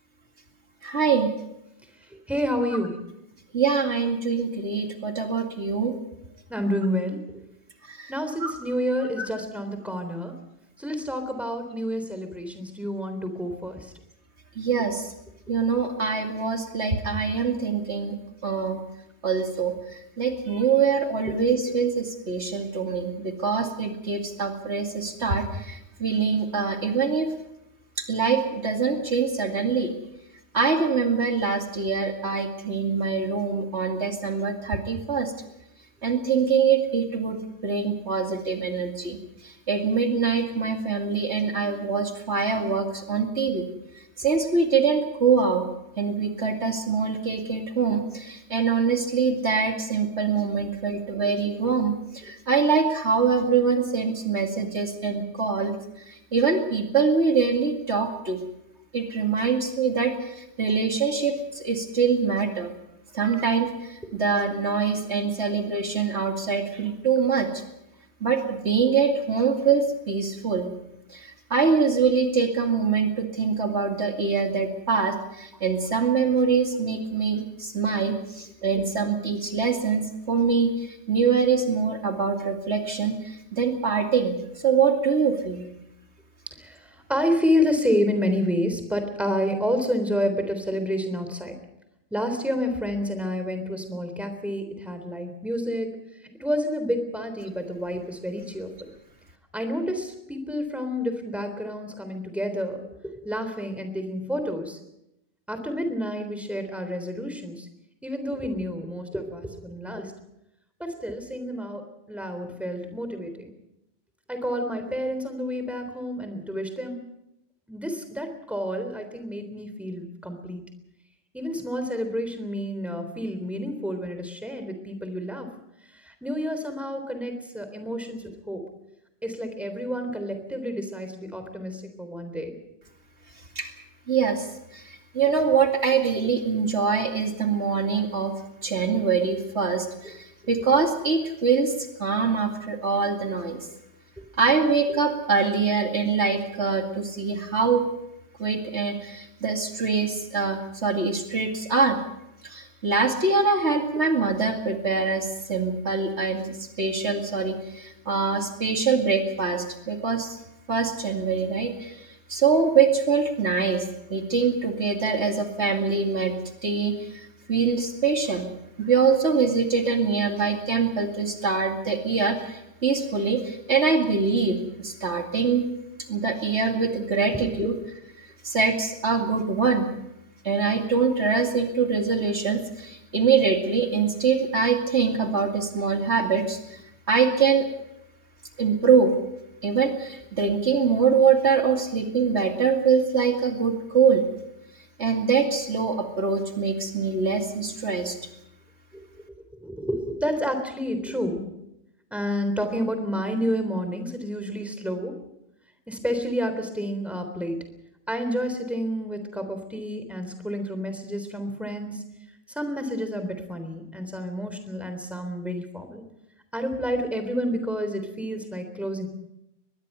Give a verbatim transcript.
Hi. Hey, how are you? Yeah, I'm doing great. What about you? I'm doing well. Now, since New Year is just around the corner, so let's talk about New Year celebrations. Do you want to go first? Yes, you know, I was like, I am thinking uh, also, like, New Year always feels special to me because it gives a fresh start feeling, uh, even if life doesn't change suddenly. I remember last year I cleaned my room on December thirty-first and thinking it, it would bring positive energy. At midnight, my family and I watched fireworks on T V. Since we didn't go out and we cut a small cake at home, and honestly, that simple moment felt very warm. I like how everyone sends messages and calls, even people we rarely talk to. It reminds me that relationships still matter. Sometimes the noise and celebration outside feel too much, but being at home feels peaceful. I usually take a moment to think about the year that passed, and some memories make me smile, and some teach lessons. For me, New Year is more about reflection than parting. So, what do you feel? I feel the same in many ways, but I also enjoy a bit of celebration outside. Last year, my friends and I went to a small cafe. It had live music. It wasn't a big party, but the vibe was very cheerful. I noticed people from different backgrounds coming together, laughing and taking photos. After midnight, we shared our resolutions, even though we knew most of us wouldn't last. But still, saying them out loud felt motivating. I called my parents on the way back home and to wish them. This that call I think made me feel complete. Even small celebration mean uh, feel meaningful when it is shared with people you love. New Year somehow connects uh, emotions with hope. It's like everyone collectively decides to be optimistic for one day. Yes, you know what I really enjoy is the morning of January first because it feels calm after all the noise. I wake up earlier and like uh, to see how quiet uh, the streets, uh, sorry, streets are. Last year, I helped my mother prepare a simple and special, sorry, uh, special breakfast because first January, right? So, which felt nice. Eating together as a family made day feel special. We also visited a nearby temple to start the year peacefully, and I believe starting the year with gratitude sets a good one, and I don't rush into resolutions immediately. Instead, I think about small habits I can improve. Even drinking more water or sleeping better feels like a good goal, and that slow approach makes me less stressed. That's actually true. And talking about my New Year mornings, it is usually slow, especially after staying up late. I enjoy sitting with a cup of tea and scrolling through messages from friends. Some messages are a bit funny, and some emotional, and some very formal. I reply to everyone because it feels like closing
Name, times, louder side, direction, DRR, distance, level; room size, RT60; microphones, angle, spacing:
voice 1, 0.8-1.3 3.5-6.0 7.9-8.1 8.4-8.5 9.2-9.3 14.6-15.1 15.5-18.1 18.4-18.8 19.2-27.3 28.0-29.9 30.5-35.3 36.0-39.2 39.4-43.7 44.2-45.6 46.0-55.7 56.1-58.4 58.9-62.7 63.1-67.6 68.2-70.7 71.1-84.4 84.6-85.6 133.6-133.7 134.1-134.5 134.7-138.3 138.6-143.6 144.4-147.8 148.4-152.0 152.4-160.4 160.7-166.4 166.6-168.5 168.8-175.7 176.1-177.8 178.4-179.9 180.4-186.8 187.1-187.7 188.6-189.1 189.6-194.2 195.0-198.2, right 5 dB, 65° right, 3 dB, 2.7 m, -24 dB
voice 2, 2.1-2.9 6.5-7.2 8.1-10.3 10.8-13.9 78.7-78.8 86.6-86.8 87.1-91.5 92.1-95.9 96.4-98.7 99.5-104.8 105.5-107.7 108.0-110.1 110.8-113.5 114.3-117.0 117.7-120.6 121.3-125.5 126.0-128.6 129.2-132.6 144.2-144.3 177.6-177.7 198.9-199.0 199.6-201.5 202.1-205.1 205.9-207.6 208.1-212.0 212.5-216.0 216.5-219.1, equal, ahead, 7 dB, 3.5 m, -29 dB
23.5 x 21.0 x 5.6 m, 0.83 s
omnidirectional pair, 1.2 m